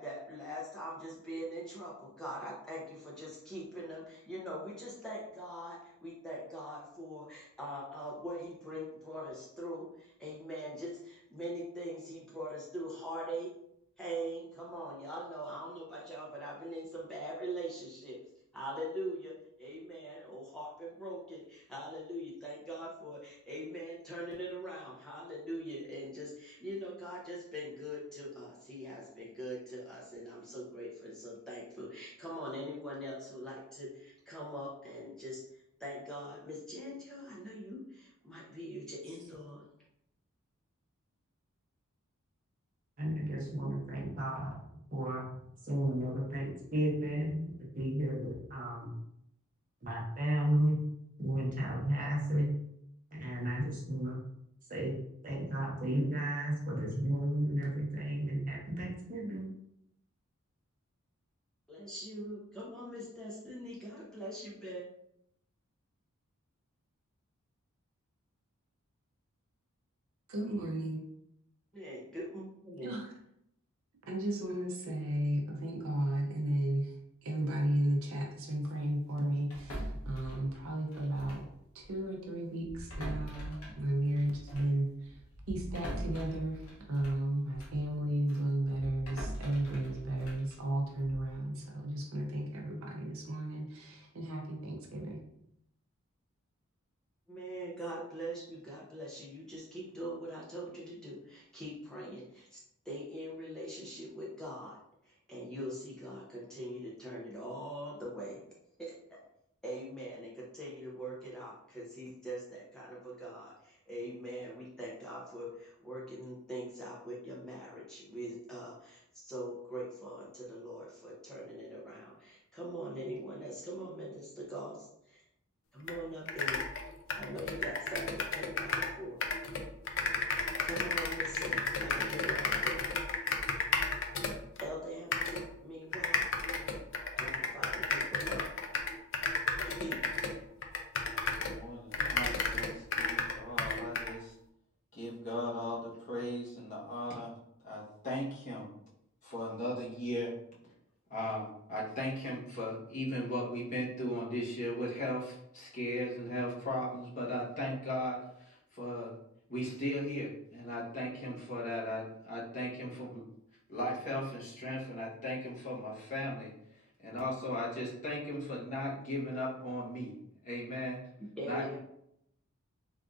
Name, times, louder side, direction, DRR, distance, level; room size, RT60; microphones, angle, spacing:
voice 1, 0.0-13.5 14.0-18.2 18.5-35.4 35.8-39.7 61.7-64.8 71.7-72.9 97.3-102.6 102.8-104.8 105.0-108.4 108.8-109.2 109.6-125.2 125.7-126.6 127.1-129.2 130.6-132.8 134.6-136.3 137.2-138.4 139.6-140.0 171.4-171.8, equal, 5° left, -6 dB, 0.5 m, -43 dB
voice 2, 43.0-44.6 44.9-45.3 45.6-48.9 49.8-50.8 51.2-52.5 53.1-54.2 54.7-54.9 55.2-59.5, right 1 dB, 35° right, -4 dB, 0.8 m, -33 dB
voice 3, 70.3-71.0 72.8-73.1 74.1-76.9 77.2-81.4 81.7-85.2 85.5-95.2, right 1 dB, 70° right, 1 dB, 0.6 m, -34 dB
sound 1, 79.5-81.6 81.8-82.0 82.6-87.9 88.3-91.4, equal, 80° left, 0.8 m, -43 dB
sound 2, 125.9-126.0 126.3-128.9 129.2-134.7 135.1-135.4 135.9-141.6 141.9-144.1, left 4 dB, 55° left, 0.4 m, -33 dB
voice 4, 141.2-144.3 144.9-147.3 147.6-148.7 149.2-150.3 151.1-159.1 159.5-163.2 163.7-166.5 167.0-170.1 170.4-171.0 171.4-171.8, left 1 dB, 35° left, -6 dB, 0.9 m, -37 dB
3.5 x 2.5 x 2.4 m, 0.76 s
head